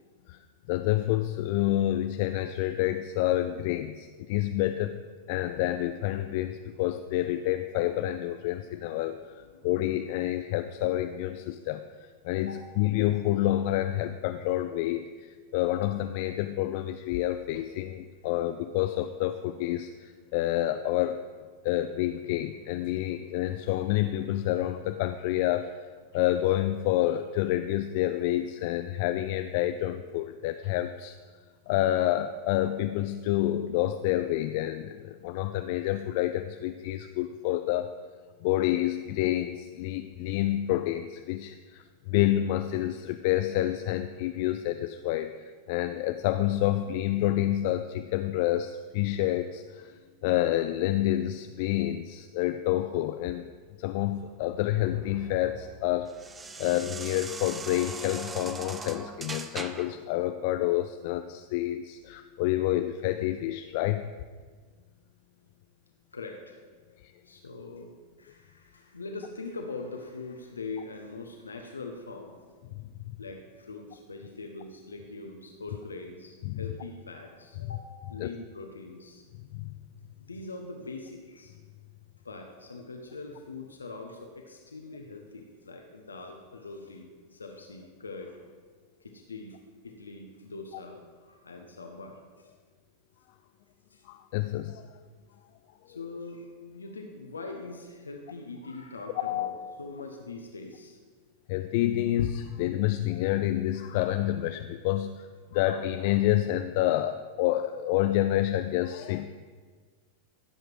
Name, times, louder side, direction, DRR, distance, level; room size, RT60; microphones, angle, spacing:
voice 1, 0.7-5.0 5.3-11.8 12.2-21.2 21.6-25.7 26.1-31.2 31.7-37.9 38.4-49.9 50.2-53.4 53.8-56.2 56.6-64.1 67.0-67.1 72.8-72.9 76.4-76.6 78.2-78.3 79.5-79.7 94.1-94.8 99.2-99.6 101.5-109.3, left 14 dB, 50° left, 9 dB, 0.5 m, -28 dB
sound 1, 54.2-60.0, right 3 dB, 15° right, 0.8 m, -41 dB
voice 2, 66.1-66.6 67.2-72.4 73.2-77.8 78.1-79.2 80.2-81.6 82.2-88.4 89.0-89.6 89.8-92.5 93.9-94.0 95.9-101.0, left 3 dB, 75° left, 3 dB, 1.1 m, -42 dB
15.5 x 7.8 x 4.8 m, 1.5 s
figure-of-eight pair, 90°, 0 cm